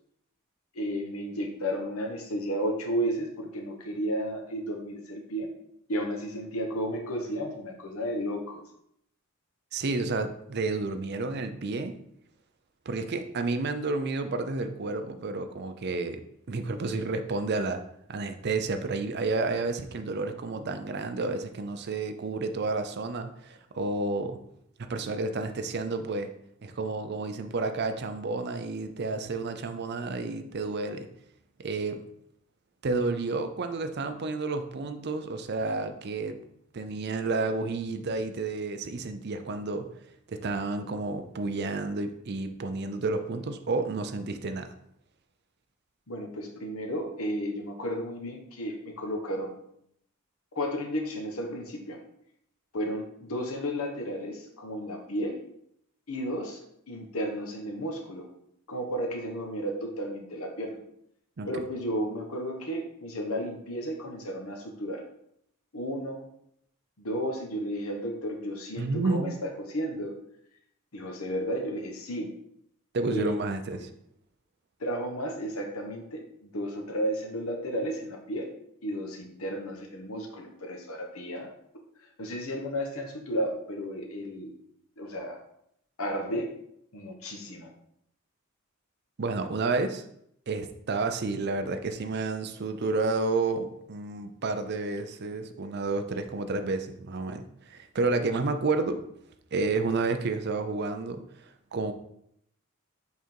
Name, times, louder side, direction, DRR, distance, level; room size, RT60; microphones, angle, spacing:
voice 1, 0.7-5.5 5.9-8.6 46.1-49.5 50.5-52.0 52.7-55.4 56.1-56.6 56.9-58.3 58.7-60.8 61.5-65.0 65.7-66.2 67.0-70.2 70.9-72.3 73.1-73.3 74.8-78.5 78.8-81.5 82.2-84.5 85.0-85.4 86.0-86.5 86.9-87.7, equal, 90° left, 2 dB, 1.1 m, -33 dB
voice 2, 9.7-11.9 12.9-16.2 16.5-17.8 18.1-24.4 24.8-26.3 26.6-31.1 31.6-32.0 32.8-36.4 36.7-39.9 40.3-44.7 61.4-61.5 68.8-69.3 72.9-73.9 89.2-90.0 90.5-99.0 99.5-101.2 101.7-101.9, right 3 dB, 50° right, 8 dB, 0.5 m, -30 dB
5.6 x 3.8 x 4.4 m, 0.74 s
head